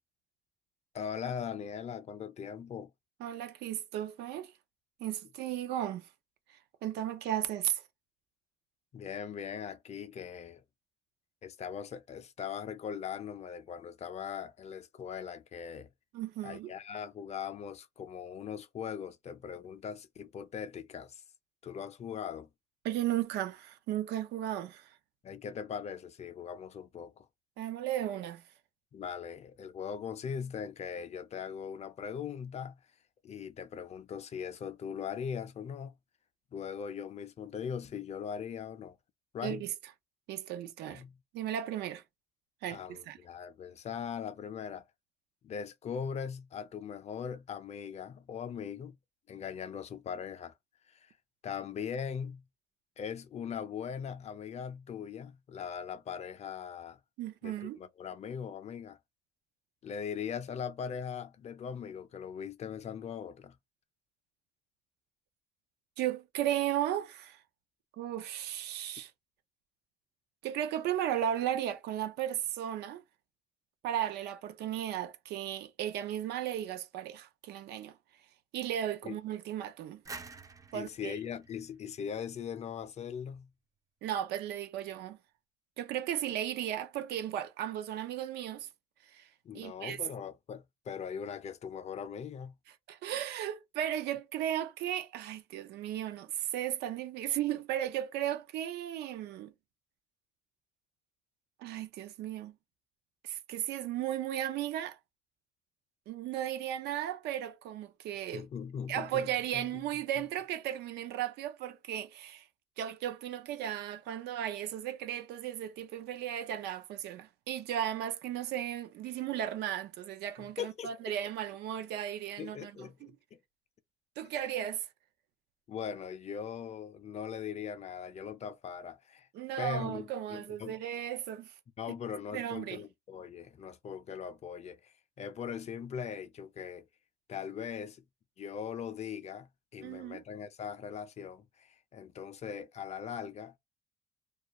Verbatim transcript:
Hola Daniela, ¿cuánto tiempo? Hola, Christopher. Eso te digo. Cuéntame qué haces. Bien, bien, aquí que estaba, estaba recordándome de cuando estaba en la escuela que Ujú. allá jugábamos como unos juegos de preguntas hipotéticas. ¿Tú lo has jugado? Oye, nunca, nunca he jugado. ¿Y qué te parece si jugamos un poco? Hagámosle de una. Vale, el juego consiste en que yo te hago una pregunta y te pregunto si eso tú lo harías o no. Luego yo mismo te digo si yo lo haría o no. Right? Listo, listo, listo. A ver, dime la primera. A ver qué Vamos sale. a pensar la primera. Descubres a tu mejor amiga o amigo engañando a su pareja. También es una buena amiga tuya, la, la pareja de tu Ujú. mejor amigo o amiga. ¿Le dirías a la pareja de tu amigo que lo viste besando a otra? Yo creo, uf, yo creo que primero lo hablaría con la persona para darle la oportunidad que ella misma le diga a su pareja que la engañó. Y le doy como Y, un ultimátum. y si Porque ella, y si, y si ella decide no hacerlo, no, pues le digo yo, yo creo que sí le iría porque igual ambos son amigos míos y no, pues, pero, pe- pero hay una que es tu mejor amiga. pero yo creo que, ay, Dios mío, no sé, es tan difícil, pero yo creo que, mm, ay, Dios mío, es que si es muy, muy amiga, no diría nada, pero como que apoyaría en muy dentro que terminen rápido porque Yo, yo opino que ya cuando hay esos secretos y ese tipo de infidelidades ya nada funciona. Y yo además que no sé disimular nada, entonces ya como que me pondría de mal humor, ya diría, no, no, no. ¿Tú qué harías? Bueno, yo no le diría nada, yo lo tapara, pero No, ¿cómo vas a hacer no, eso? no, Tienes pero que no es ser porque lo hombre. apoye, no es porque lo apoye, es por el simple hecho que tal vez yo lo diga y me Ujú. meta en esa relación, entonces a la larga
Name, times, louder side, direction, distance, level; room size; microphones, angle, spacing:
voice 1, 0.9-2.9 8.9-10.6 11.4-15.9 16.4-21.2 21.6-22.5 25.2-27.3 28.9-32.8 33.2-35.9 36.5-39.0 39.3-39.6 40.9-41.2 42.7-44.9 45.4-49.0 49.3-50.5 50.9-51.1 51.4-52.4 53.0-57.0 57.4-59.0 59.8-63.6 79.0-79.2 80.7-83.5 89.4-92.5 108.3-109.8 110.2-110.3 120.4-121.1 122.4-123.4 124.3-124.5 125.7-129.3 129.6-130.8 131.8-136.9 137.3-138.0 138.4-143.6, left 7 dB, 40° left, 0.5 m, -40 dB
voice 2, 3.2-4.5 5.0-6.1 6.5-7.8 16.1-16.7 22.8-24.9 27.6-28.4 39.4-39.7 40.3-41.0 41.3-42.0 42.6-43.2 57.2-57.8 66.0-67.4 68.0-69.1 70.4-73.0 73.8-78.0 78.5-80.0 80.7-81.1 84.0-85.2 85.8-88.7 89.1-89.3 89.5-90.0 92.9-99.5 101.6-102.5 103.2-105.0 106.1-108.5 108.9-112.5 112.8-123.1 124.2-124.9 129.3-131.5 132.3-132.8 139.8-140.2, right 11 dB, 80° right, 0.5 m, -35 dB
sound 1, 80.1-82.8, right 4 dB, 20° right, 0.4 m, -49 dB
2.4 x 2.3 x 2.9 m
cardioid pair, 110°, 17 cm